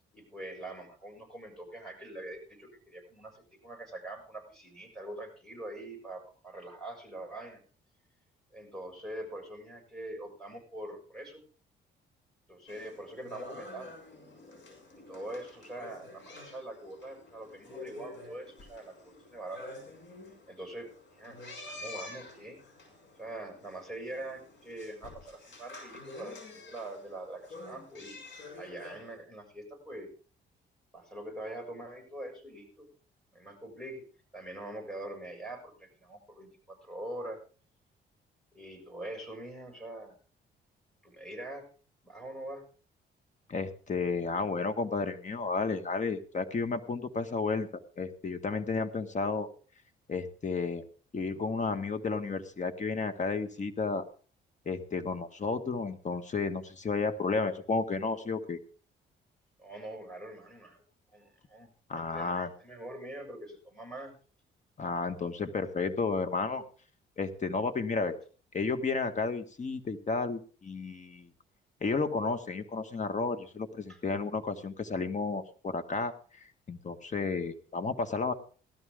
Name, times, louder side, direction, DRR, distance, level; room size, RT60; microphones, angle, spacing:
voice 1, 0.1-7.6 8.5-11.4 12.5-14.0 14.9-19.7 20.5-21.4 21.6-22.6 23.2-28.2 28.6-30.1 30.9-32.9 33.3-34.0 34.3-37.4 38.5-40.2 41.0-41.7 42.0-42.6 59.6-60.8 61.1-61.7 61.9-64.1 73.9-74.0, right 1 dB, ahead, 3 dB, 6.7 m, -43 dB
sound 1, 12.7-29.2, left 2 dB, 65° left, 6.9 m, -48 dB
voice 2, 43.5-49.5 50.1-50.8 51.1-54.0 54.7-58.6 61.9-62.5 64.8-66.6 67.2-68.2 68.5-71.3 71.8-78.3, left 4 dB, 35° left, 8 dB, 1.8 m, -32 dB
17.5 x 13.0 x 3.7 m, 0.39 s
cardioid pair, 90°, 20 cm